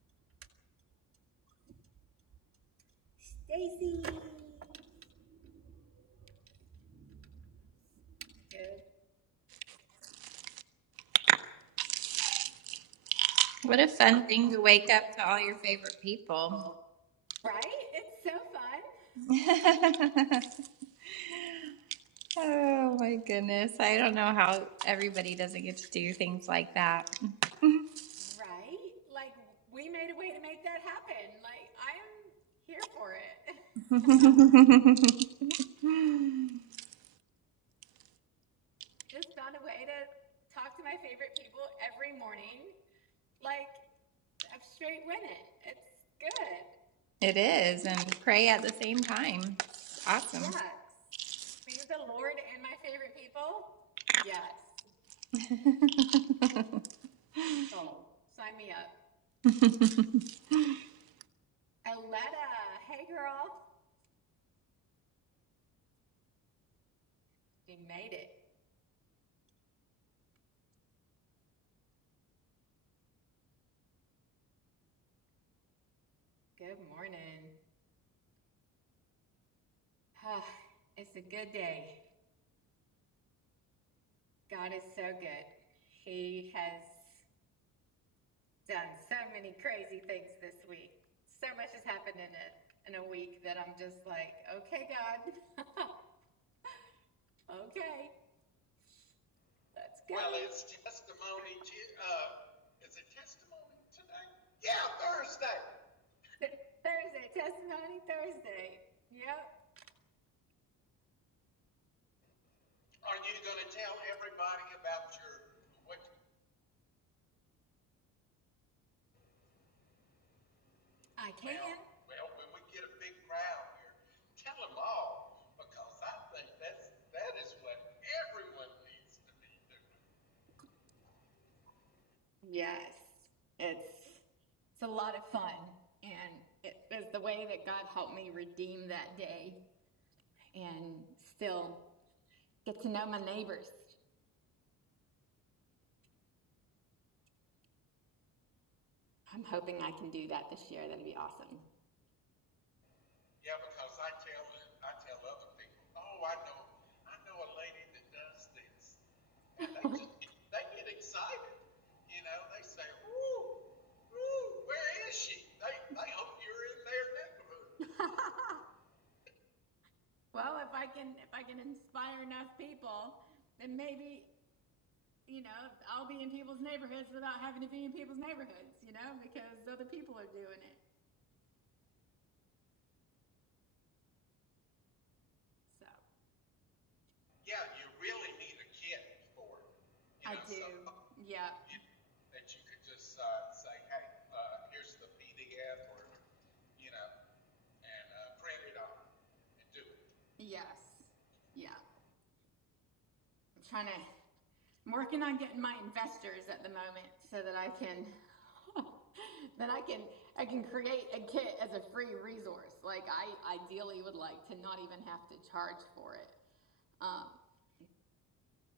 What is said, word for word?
Stacy. Good. What a fun thing to wake up to all your favorite people. Right? It's so fun. Oh my goodness. I don't know how everybody doesn't get to do things like that. Right? Like, we made a way to make that happen. Like, I am here for it. Just found a way to talk to my favorite people every morning. Like, I'm straight winning. It's good. It is. And pray at the same time. Awesome. Yes. Be the Lord and my favorite people. Yes. Oh, sign me up. Aletta, hey girl. You made it. Good morning. Oh, it's a good day. God is so good. He has done so many crazy things this week. So much has happened in it in a week that I'm just like, okay, God. Okay. Let's go. Well, it's testimony. Uh, is it testimony today? Yeah, Thursday. Thursday, Testimony Thursday. Yep. Are you going to tell everybody about your what? I can. Well, well, when we get a big crowd here, tell them all, because I think that's that is what everyone needs to be doing. Yes, it's it's a lot of fun, and it was the way that God helped me redeem that day, and still get to know my neighbors. I'm hoping I can do that this year. That'd be awesome. Yeah, because I tell I tell other people, oh, I know I know a lady that does this. And they just they get excited. You know, they say, "Ooh, ooh, where is she?" They they hope you're in their neighborhood. Well, if I can if I can inspire enough people, then maybe, you know, I'll be in people's neighborhoods without having to be in people's neighborhoods, you know, because other people are doing it. So. Yeah, you really need a kit for it. You I know, do. Yeah. You, that you could just uh, say, hey, uh, here's the P D F, or, you know, and uh, print it off and do it. Yes. Yeah. I'm trying to. I'm working on getting my investors at the moment so that I can that I can I can create a kit as a free resource. Like, I ideally would like to not even have to charge for it. Um,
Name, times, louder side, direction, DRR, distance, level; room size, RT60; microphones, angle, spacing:
voice 1, 3.2-7.5 8.2-8.8 13.7-14.2 14.7-15.9 16.5-16.7 17.4-19.2 20.0-20.1 22.7-23.7 28.2-32.3 32.7-33.6 34.2-34.3 39.1-40.1 40.5-42.7 43.4-43.7 44.4-45.7 46.2-46.6 50.4-50.8 51.7-53.6 54.2-54.5 57.7-58.0 58.4-58.9 61.8-63.5 67.7-68.3 76.6-77.5 80.1-82.0 84.5-85.4 85.9-86.8 88.7-90.9 91.4-92.5 92.8-95.9 96.6-96.9 97.5-98.1 98.9-99.0 99.8-100.5 101.4-101.5 106.4-106.5 106.8-108.8 109.1-109.5 109.8-109.9 121.2-121.8 130.6-130.7 132.4-133.0 133.6-134.2 134.8-135.7 136.0-139.6 140.4-141.8 142.3-143.7 149.3-151.6 159.6-160.0 167.8-168.6 170.3-173.1 173.6-174.2 175.3-180.7 185.8-186.0 190.2-190.9 191.2-191.6 200.4-200.8 201.6-201.8 203.6-204.2 204.9-208.9 209.1-216.3 217.0-217.3, right 7 dB, 40° right, 4 dB, 2.3 m, -43 dB
voice 2, 11.8-16.6 19.2-20.7 21.0-21.7 22.3-28.4 33.9-36.6 47.2-50.5 51.2-51.8 54.1-54.2 55.3-56.8 57.3-57.8 59.4-60.9, right 14 dB, 85° right, 11 dB, 1.0 m, -27 dB
voice 3, 100.1-102.3 102.8-104.3 104.6-105.7 106.2-106.3 113.0-115.4 115.7-116.1 121.4-121.7 122.1-130.0 130.5-130.6 131.0-131.2 153.4-158.9 159.4-160.0 160.5-167.7 187.4-189.1 189.4-189.6 190.2-190.7 191.7-191.8 192.3-196.2 196.8-197.1 197.8-199.0 199.7-199.9, left 2 dB, 25° left, 7 dB, 5.7 m, -44 dB
24.0 x 16.5 x 8.3 m, 0.98 s
cardioid pair, 140°, 35 cm